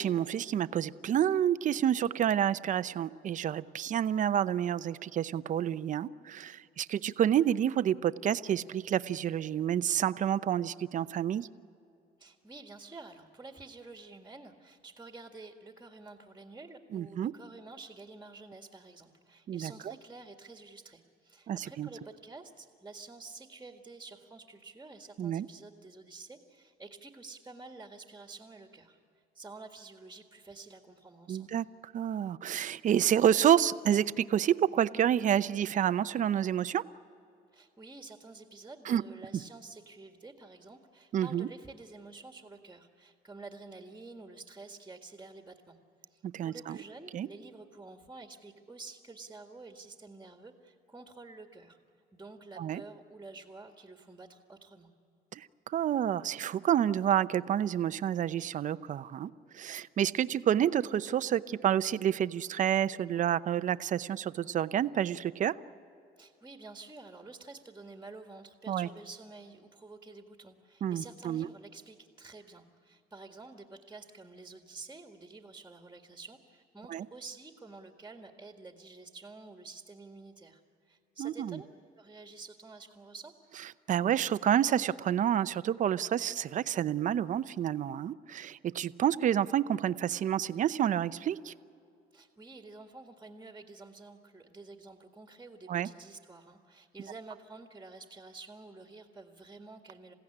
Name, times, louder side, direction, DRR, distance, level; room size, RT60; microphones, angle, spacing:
voice 1, 0.0-11.5 16.9-17.3 19.5-19.7 21.5-21.9 25.2-25.5 31.3-31.6 31.9-36.8 38.9-39.0 41.1-41.5 46.2-46.8 47.1-47.3 52.6-52.8 55.3-65.5 68.7-68.9 70.8-71.5 76.9-77.1 81.2-81.6 83.9-91.5 95.7-95.9, right 10 dB, 50° right, 14 dB, 0.7 m, -29 dB
voice 2, 12.2-29.0 29.3-31.6 37.5-45.8 46.1-51.8 52.1-54.9 66.2-81.7 82.0-83.4 92.1-100.1, right 3 dB, 10° right, 4 dB, 1.8 m, -49 dB
29.0 x 16.5 x 10.0 m, 2.5 s
cardioid pair, 110°, 17 cm